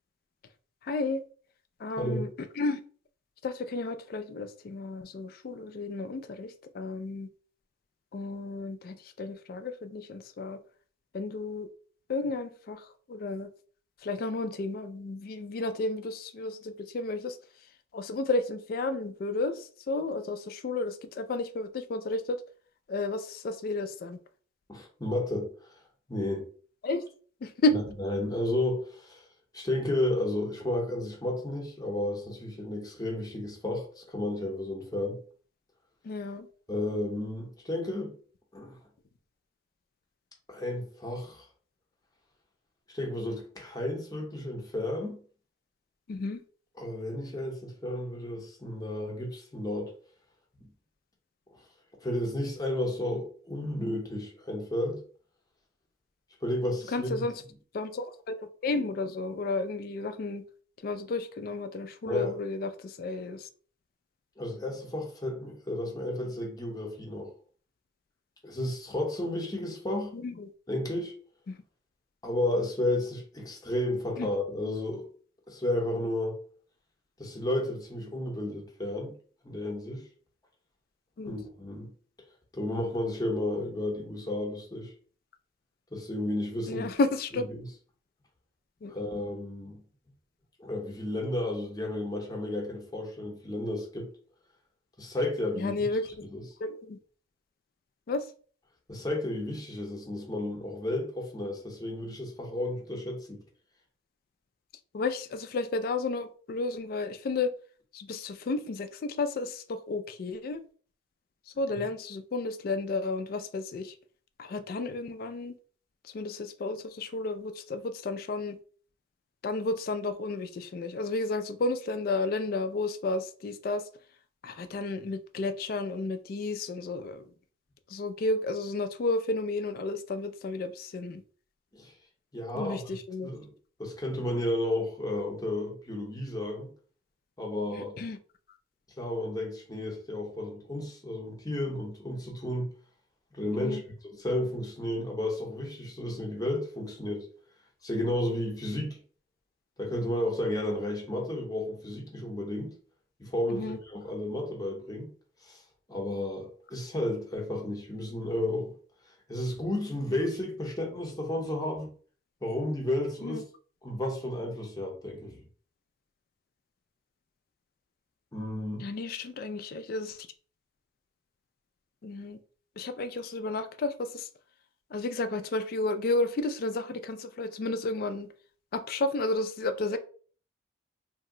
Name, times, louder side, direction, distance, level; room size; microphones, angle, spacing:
voice 1, 0.8-1.2 1.8-2.3 2.6-2.8 3.4-7.3 8.1-10.6 11.1-11.7 12.1-13.5 14.0-17.4 17.9-22.4 22.9-24.2 26.8-27.0 27.4-27.8 36.0-36.5 46.1-46.4 56.9-57.4 57.7-60.4 60.8-63.5 70.1-70.5 71.5-71.6 74.2-74.3 81.2-81.3 86.7-87.4 88.8-89.0 95.5-96.0 96.6-97.0 98.1-98.3 104.9-107.5 107.9-110.6 111.6-113.9 114.4-115.5 116.1-118.6 119.4-123.8 124.4-127.3 127.9-131.2 132.5-133.3 137.7-138.2 143.5-143.8 153.5-153.8 163.2-163.4 168.8-170.3 172.0-172.4 172.8-174.3 174.9-178.3 178.7-180.0, left 3 dB, 50° left, 0.3 m, -32 dB
voice 2, 2.0-2.3 24.7-25.8 26.1-26.5 27.7-29.3 29.5-35.2 36.7-38.2 38.5-38.8 40.5-41.5 42.9-45.2 46.8-49.9 50.6-50.7 51.5-51.6 52.0-55.0 56.4-57.3 62.1-62.3 64.4-67.3 68.4-70.2 70.7-71.1 72.2-75.1 75.5-76.4 77.2-79.1 79.4-80.1 81.3-81.9 82.5-84.9 85.9-86.9 87.3-87.7 88.9-89.8 90.6-94.1 95.0-95.8 96.3-96.4 98.9-103.4 111.7-111.8 131.7-131.9 132.3-132.9 133.2-133.5 133.8-136.7 137.4-137.9 139.0-142.7 143.3-143.8 144.1-147.3 147.8-149.0 149.8-152.7 153.2-155.1 155.4-155.6 155.9-158.7 159.1-161.9 162.4-163.4 163.8-165.5 168.3-168.9, left 1 dB, 20° left, 0.8 m, -32 dB
2.7 x 2.1 x 3.7 m
head